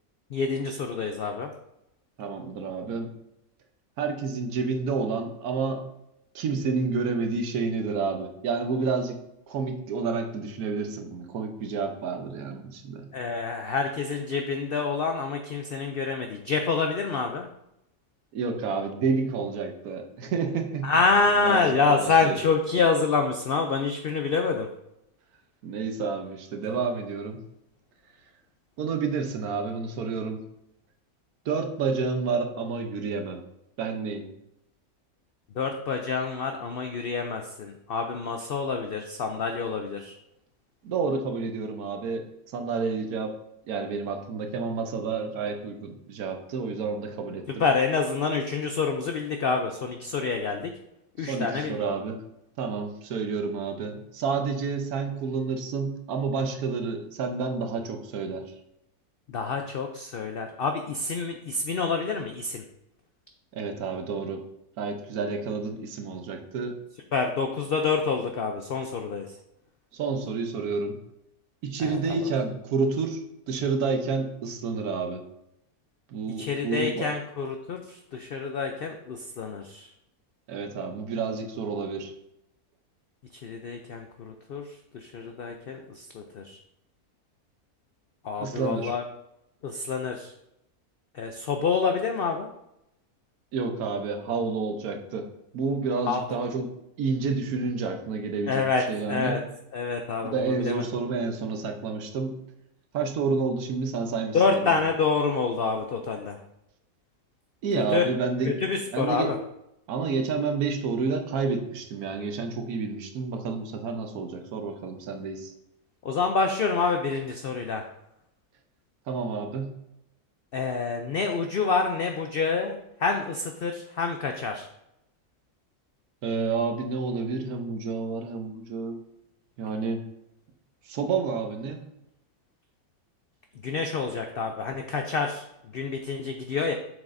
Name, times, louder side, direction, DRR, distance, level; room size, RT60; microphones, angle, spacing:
voice 1, 0.3-1.5 13.1-17.5 20.8-24.7 35.6-40.2 47.6-50.7 51.2-51.8 59.3-62.6 67.1-69.3 71.8-72.0 76.4-79.9 83.4-84.6 84.9-86.6 88.2-89.0 89.6-90.3 91.1-92.5 96.1-96.2 98.5-98.8 99.1-99.4 99.7-100.9 104.3-106.4 107.7-108.1 108.5-109.4 116.0-117.9 120.5-124.7 133.6-135.4 135.7-136.7, left 4 dB, 85° left, 5 dB, 0.5 m, -27 dB
voice 2, 2.2-3.1 4.0-5.8 6.3-9.2 9.5-13.1 18.3-20.9 21.2-22.4 25.6-27.4 28.8-30.4 31.4-33.4 33.8-34.3 40.8-43.4 43.7-47.6 51.2-52.2 52.6-58.5 63.5-64.4 64.8-66.8 69.9-71.0 71.6-75.2 76.1-77.1 80.5-82.1 88.4-88.9 93.5-95.3 95.5-96.7 97.0-99.4 100.2-102.4 102.9-104.8 107.6-108.6 108.9-109.3 109.9-115.5 119.1-119.7 126.2-129.0 129.6-130.0 130.8-131.8, right 4 dB, 75° right, 5 dB, 1.3 m, -29 dB
7.3 x 6.1 x 2.6 m, 0.83 s
omnidirectional pair, 1.6 m